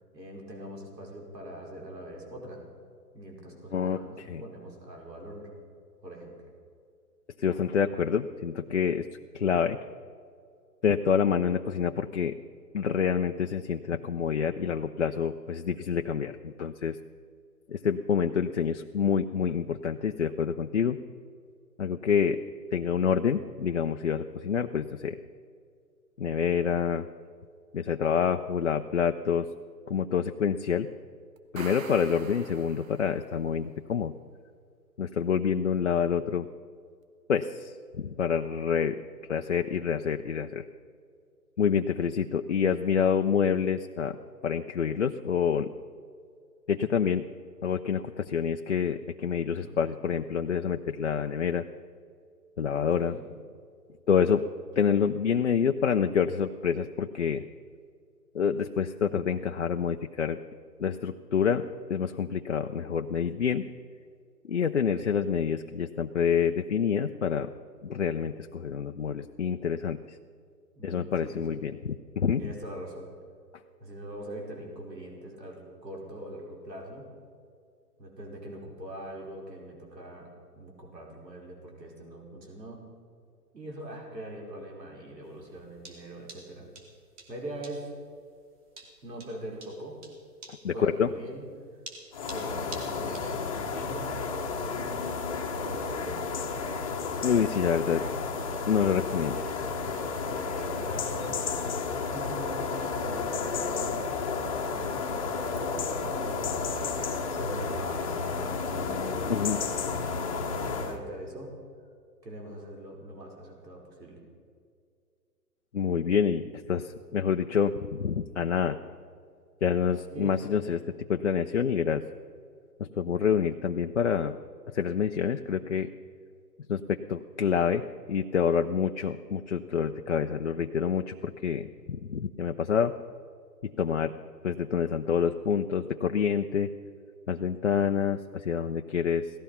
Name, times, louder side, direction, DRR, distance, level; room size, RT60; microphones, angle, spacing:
voice 1, 0.1-2.6 3.1-5.5 6.0-6.3 49.5-49.9 53.0-53.2 70.7-71.6 72.4-73.1 73.8-77.1 78.0-80.3 80.5-82.9 83.5-86.7 87.3-87.9 89.0-90.0 90.7-91.4 92.3-96.8 97.9-98.0 99.1-99.5 99.9-101.4 102.1-104.1 104.6-106.5 107.4-109.4 110.6-111.5 112.2-114.2 120.1-120.3, right 1 dB, 80° right, 0 dB, 5.3 m, -42 dB
voice 2, 3.7-4.4 7.4-9.1 9.3-9.8 10.8-12.4 12.7-17.0 17.7-21.0 21.8-22.4 22.7-25.2 26.2-27.1 27.7-29.5 29.9-30.9 31.5-34.1 35.0-36.5 37.3-39.0 39.3-40.7 41.6-44.2 44.4-45.7 46.7-47.3 47.6-51.7 52.6-53.2 54.1-54.4 54.8-57.4 58.3-60.4 60.8-63.6 64.4-67.5 67.8-70.2 70.8-72.5 90.5-91.1 93.7-93.9 97.2-98.0 98.7-99.4 109.3-109.6 115.7-118.8 119.6-120.8 121.1-122.0 122.8-124.4 124.7-125.9 126.7-132.9 133.6-134.1 134.4-136.7 137.3-139.3, left 7 dB, 50° left, 5 dB, 0.5 m, -27 dB
sound 1, 31.4-33.3, right 5 dB, 55° right, 1.5 m, -44 dB
sound 2, 85.3-93.3, right 3 dB, 20° right, 2.2 m, -47 dB
sound 3, 92.1-111.0, left 4 dB, 20° left, 1.0 m, -32 dB
17.0 x 14.0 x 5.7 m, 2.3 s
hypercardioid pair, 160°, 49 cm